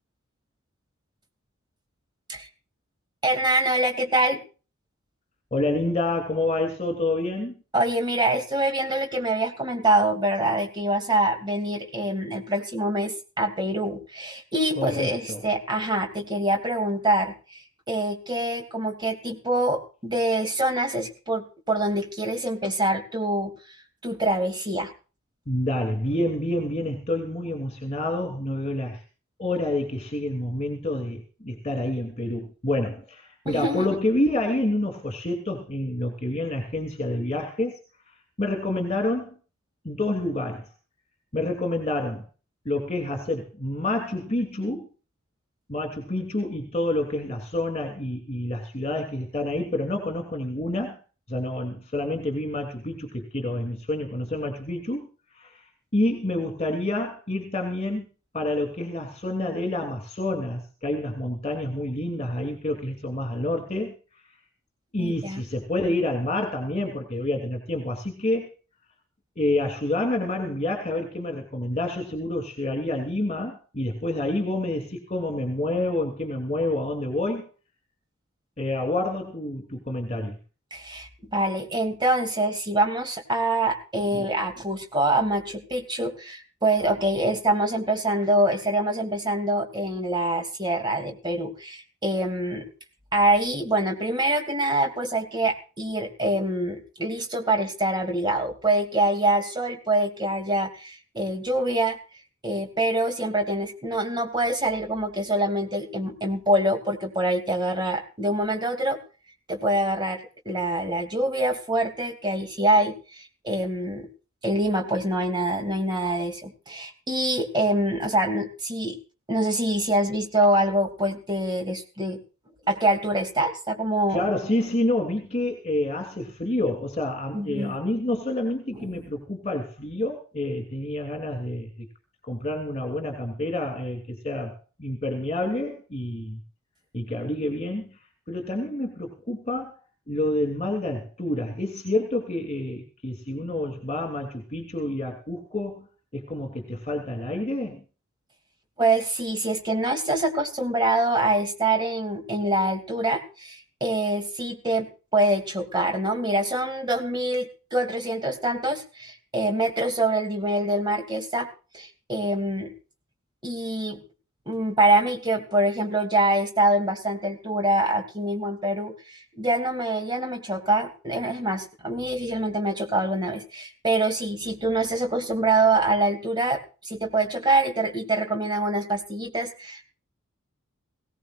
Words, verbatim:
Hernán, hola, ¿qué tal? Hola Linda, ¿cómo va eso? ¿Todo bien? Oye, mira, estuve viendo lo que me habías comentado, ¿verdad? De que ibas a venir em, el próximo mes a Perú. Y pues, Correcto. este, ajá, te quería preguntar, eh, ¿qué, como qué tipo de zonas es por, por donde quieres empezar tu, tu travesía? Dale, bien, bien, bien, estoy muy emocionado. No veo la hora de que llegue el momento de, de estar ahí en Perú. Bueno, mira, por lo que vi ahí en unos folletos, en lo que vi en la agencia de viajes, me recomendaron dos lugares. Me recomendaron lo que es hacer Machu Picchu, Machu Picchu y todo lo que es la zona y, y las ciudades que están ahí, pero no conozco ninguna. O sea, no, solamente vi Machu Picchu, que quiero, es mi sueño conocer Machu Picchu. Y me gustaría ir también para lo que es la zona del Amazonas, que hay unas montañas muy lindas ahí, creo que eso más al norte. Y si Ya. se puede ir al mar también, porque voy a tener tiempo. Así que eh, ayudarme a armar un viaje, a ver qué me recomendás. Yo seguro llegaría a Lima y después de ahí vos me decís cómo me muevo, en qué me muevo, a dónde voy. Eh, aguardo tu, tu comentario. Vale, entonces si vamos a, eh, a Cusco, a Machu Picchu, pues ok, estamos empezando, estaríamos empezando en la Sierra de Perú. Em, Ahí, bueno, primero que nada, pues hay que ir em, listo para estar abrigado. Puede que haya sol, puede que haya eh, lluvia, eh, pero siempre tienes, no, no puedes salir como que solamente en, en polo, porque por ahí te agarra de un momento a otro te puede agarrar la, la lluvia fuerte, que ahí sí hay. em, en Lima pues no hay nada, no hay nada de eso. Y, em, o sea, no, si, no sé si, si has visto algo pues de, de- de a qué altura está, está como... Claro, sí, sí, no, vi que eh, hace frío, o sea, a, eh, a Ujú. mí no solamente que me preocupa el frío, eh, tenía ganas de, de comprarme una buena campera eh, que sea impermeable y, y que abrigue bien, pero también me preocupa lo del mal de altura. Es cierto que, eh, que si uno va a Machu Picchu y a Cusco, es como que te falta el aire. Pues sí, si es que no estás acostumbrado a estar en, en la altura, eh, sí te puede chocar, ¿no? Mira, son dos mil cuatrocientos tantos eh, metros sobre el nivel del mar que está. Em, y mm, para mí, que por ejemplo ya he estado en bastante altura aquí mismo en Perú, ya no me, ya no me choca. Es más, a mí difícilmente me ha chocado alguna vez. Pero sí, si tú no estás acostumbrado a la altura, sí te puede chocar y te, y te recomiendan unas pastillitas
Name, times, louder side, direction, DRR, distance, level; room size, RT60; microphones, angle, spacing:
voice 1, 3.2-4.4 7.7-23.8 24.0-24.9 33.4-34.0 65.0-65.4 80.7-92.7 93.1-102.0 102.4-109.0 109.5-114.1 114.4-119.0 119.3-122.2 122.6-124.2 127.3-127.8 128.7-128.9 148.8-161.5 161.7-162.7 163.4-164.0 164.5-179.9, right 1 dB, 20° right, 4 dB, 2.8 m, -25 dB
voice 2, 5.5-7.6 14.8-15.4 25.5-29.0 29.4-37.8 38.4-39.4 39.8-40.7 41.3-42.2 42.6-44.9 45.7-51.0 51.3-55.1 55.3-58.0 58.3-63.9 64.9-68.5 69.4-77.5 78.6-80.4 84.1-84.2 124.1-131.7 132.2-136.4 136.9-138.0 138.3-139.7 140.1-145.9 146.1-147.8, left 1 dB, 30° left, 4 dB, 3.0 m, -28 dB
20.0 x 17.5 x 2.6 m, 0.36 s
head